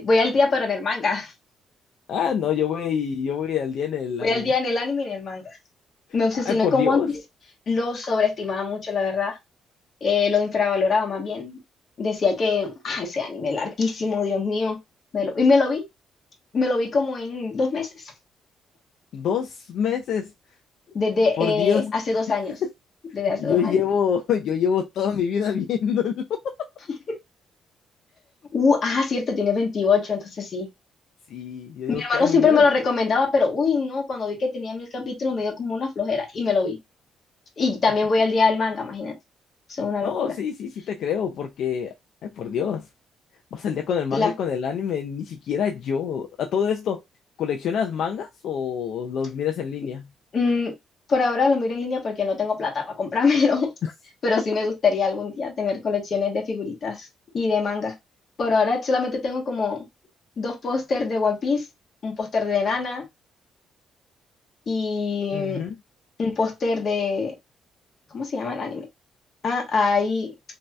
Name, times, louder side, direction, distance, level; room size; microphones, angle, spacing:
voice 1, 0.0-1.3 4.2-5.6 6.1-7.0 7.7-9.4 10.0-11.6 12.0-14.8 15.1-15.9 16.5-18.0 20.9-22.6 23.1-23.8 28.5-30.7 31.9-36.8 37.6-39.1 39.7-40.1 44.1-44.3 50.3-50.7 51.1-53.7 54.2-57.1 57.3-57.9 58.4-59.8 60.4-61.7 62.0-63.0 64.7-65.6 66.2-67.3 68.1-68.9 69.4-70.3, left 4 dB, 35° left, 1.0 m, -23 dB
voice 2, 2.1-4.5 6.3-7.1 19.1-20.3 21.4-21.9 22.3-22.7 23.4-26.3 31.3-32.6 40.0-41.9 42.2-42.9 43.5-47.0 47.4-50.1 65.3-65.7, left 7 dB, 60° left, 0.4 m, -26 dB
3.1 x 2.7 x 2.2 m
cardioid pair, 180°, 0 cm